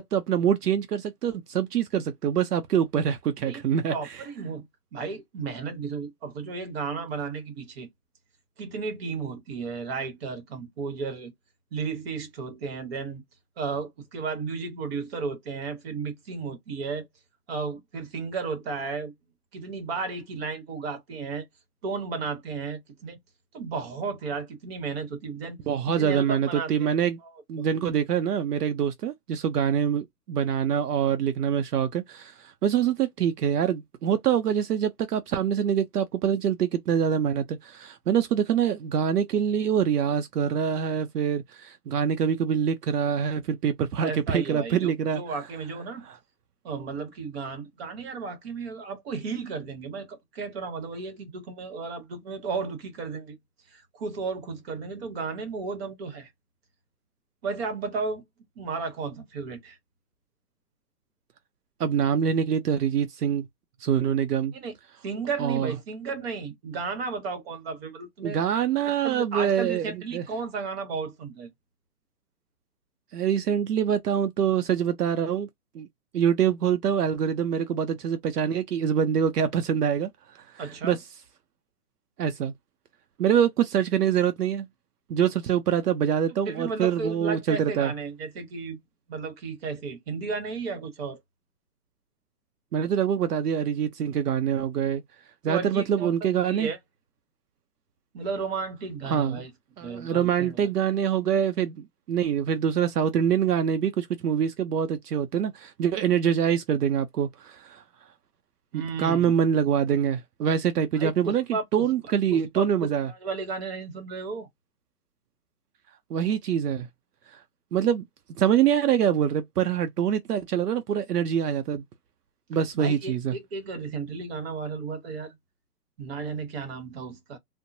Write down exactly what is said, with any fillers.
हो, अपना mood change कर सकते हो, सब चीज़ कर सकते हो, बस आपके ऊपर है आपको क्या नहीं, करना है। प्रॉपर ही वो भाई मेहनत भी तो, अब सोचो एक गाना बनाने के पीछे कितनी टीम होती है, राइटर, कंपोजर, लिरिसिस्ट होते हैं, देन उसके बाद म्यूजिक प्रोड्यूसर होते हैं, फिर मिक्सिंग होती है, अ, फिर सिंगर होता है, कितनी बार एक ही लाइन को गाते हैं, टोन बनाते हैं, कितने, तो बहुत यार कितनी मेहनत होती है, देन बहुत फिर ज़्यादा एल्बम मेहनत होती है। बनाते हैं, मैंने एक बहुत बहुत जिनको देखा है ना, मेरा एक दोस्त है जिसको गाने बनाना और लिखना में शौक है। मैं सोचता था ठीक है यार, होता होगा, जैसे जब तक आप सामने से नहीं देखते आपको पता नहीं चलती कितना ज़्यादा मेहनत है। मैंने उसको देखा ना, गाने के लिए वो रियाज कर रहा है, फिर गाने कभी कभी लिख रहा है, फिर पेपर फाड़ के ऐसा ही फेंक है रहा है, भाई, फिर जो लिख रहा जो है। वाकई में जो ना अ, मतलब कि गान गाने यार वाकई में आपको हील कर देंगे। मैं क- कह तो रहा हूँ, मतलब वही है कि दुख में, और आप दुख में तो और दुखी कर देंगे, खुश और खुश कर देंगे, तो गाने में वो दम तो है। वैसे आप बताओ, तुम्हारा कौन सा फेवरेट है? अब नाम लेने के लिए तो अरिजीत सिंह, सोनू निगम नहीं नहीं, सिंगर नहीं भाई, और सिंगर नहीं, गाना बताओ कौन सा फेवरेट, मतलब तुम्हें गाना। आजकल अब आजकल रिसेंटली कौन सा गाना बहुत सुन रहे हो? रिसेंटली बताऊं तो सच बता रहा हूँ, यूट्यूब खोलता हूँ, एल्गोरिदम मेरे को बहुत अच्छे से पहचान गया कि इस बंदे को क्या पसंद आएगा, अच्छा। बस ऐसा। मेरे को कुछ सर्च करने की ज़रूरत नहीं है, जो सबसे ऊपर आता है बजा तो देता हूँ फिर भी और मतलब फिर कि वो लाइक चलते कैसे रहता है। गाने, जैसे कि मतलब कि कैसे, हिंदी गाने ही या कुछ और? मैंने तो लगभग बता दिया, अरिजीत सिंह के गाने हो गए तो ज़्यादातर, अरिजीत मतलब का मतलब उनके वही गाने। है, मतलब रोमांटिक गाने हाँ, भाई इसको तो बोलते हैं रोमांटिक भाई। गाने हो गए, फिर नहीं, फिर दूसरा साउथ इंडियन गाने भी कुछ कुछ मूवीज़ के बहुत अच्छे होते हैं ना, जो एनर्जेटाइज कर देंगे आपको, काम में हम्म। मन लगवा देंगे, वैसे टाइप के, जो भाई आपने बोला कि पुष्पा टोन पुष्पा कली पुष्पा टोन में मज़ा है, पुष्पराज वाले गाने नहीं सुन रहे हो? वही चीज़ है। मतलब समझ नहीं आ रहा है क्या बोल रहे, पर हाँ टोन इतना अच्छा लग रहा है ना, पूरा एनर्जी आ जाता है, बस भाई वही एक चीज़ है। एक एक रिसेंटली गाना वायरल हुआ था यार, ना जाने क्या नाम था उसका,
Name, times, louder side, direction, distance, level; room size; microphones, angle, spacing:
voice 1, 0.0-3.9 25.7-27.2 27.5-45.2 46.1-46.2 61.8-63.5 63.8-64.5 65.4-65.7 68.2-70.2 73.1-75.5 75.7-75.9 76.1-81.0 82.2-82.5 83.2-84.7 85.1-87.9 92.7-95.0 95.4-96.7 99.1-99.4 99.8-107.8 108.7-111.4 111.7-113.1 116.1-116.9 117.7-118.0 118.4-121.8 122.5-123.3, right 8 dB, 80° right, 0.6 m, -25 dB
voice 2, 3.9-4.6 4.9-7.9 8.6-11.3 11.7-13.2 13.6-17.1 17.5-19.1 19.5-21.5 21.8-23.2 23.5-25.6 25.9-26.9 27.6-27.7 44.0-46.1 46.6-53.3 53.7-56.3 57.4-58.2 58.6-59.8 64.5-64.7 65.0-68.4 68.8-71.5 80.6-81.0 86.3-88.8 89.1-91.2 95.5-96.1 96.4-96.8 98.1-99.5 99.8-100.7 108.7-109.3 111.0-111.9 112.3-114.5 122.7-125.3 126.0-127.4, right 4 dB, 40° right, 1.1 m, -34 dB
2.6 x 2.1 x 2.5 m
hypercardioid pair, 145°, 47 cm